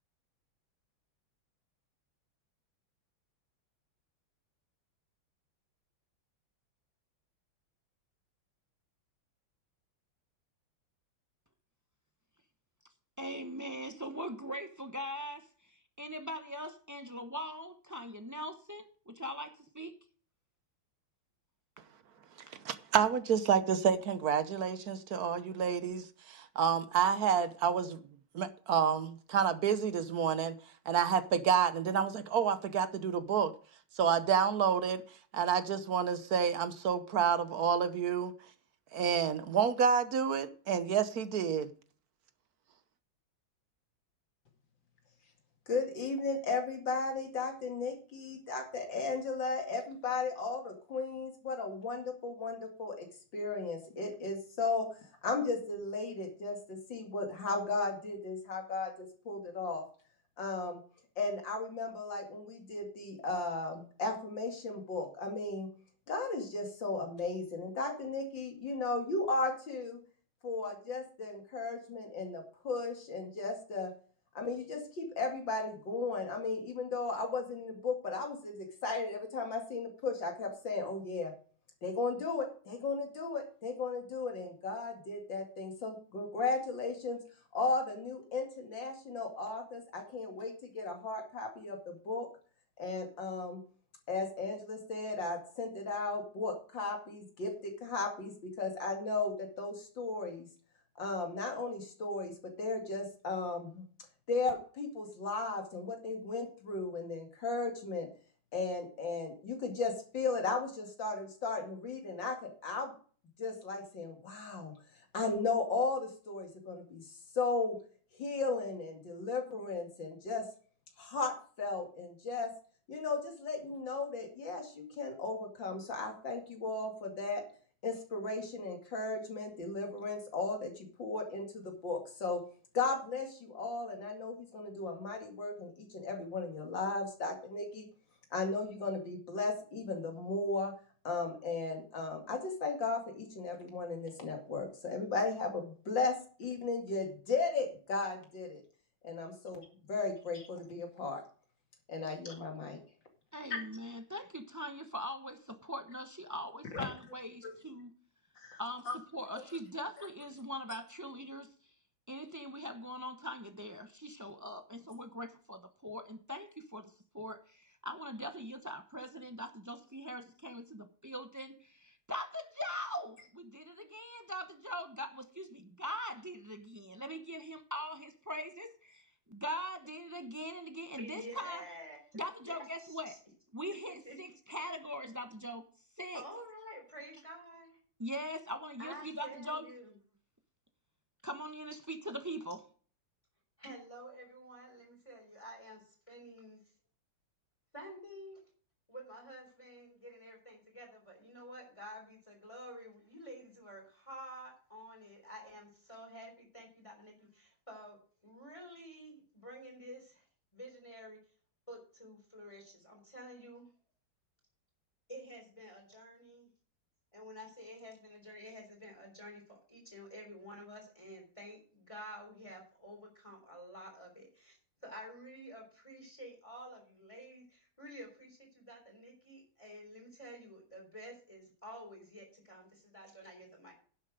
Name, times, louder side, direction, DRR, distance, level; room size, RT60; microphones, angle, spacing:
voice 1, 13.2-19.9 153.3-157.9 158.6-158.9 159.1-161.5 162.1-181.6 182.1-183.2 183.5-185.7 186.0-186.2 188.0-189.7 191.2-192.6, equal, 20° right, 7 dB, 0.5 m, -42 dB
voice 2, 22.6-28.0 28.3-30.5 30.9-33.5 34.0-35.0 35.3-38.3 38.9-41.7, right 7 dB, 60° right, 12 dB, 1.2 m, -29 dB
voice 3, 45.7-54.9 55.2-59.8 60.4-60.8 61.2-65.7 66.1-70.0 70.4-73.9 74.3-81.3 81.8-87.2 87.5-92.3 92.8-93.6 94.1-100.5 101.0-103.8 104.3-108.1 108.5-112.9 113.4-114.7 115.1-117.8 118.2-120.5 121.0-122.5 122.9-127.4 127.8-132.4 132.7-137.9 138.3-140.7 141.0-148.6 149.0-151.2 151.9-152.8 153.5-153.6 156.7-156.8 157.4-157.5 158.4-158.6 158.9-159.0, left 3 dB, 65° left, 3 dB, 3.0 m, -35 dB
voice 4, 181.0-183.2 184.0-184.2 186.1-187.8 188.8-189.9 193.6-196.6 197.7-198.4 198.9-210.3 210.5-211.2 211.7-213.7 215.1-216.5 217.1-224.6 224.8-233.7, equal, 15° left, 1 dB, 3.7 m, -50 dB
11.0 x 7.7 x 5.0 m, 0.42 s
omnidirectional pair, 2.2 m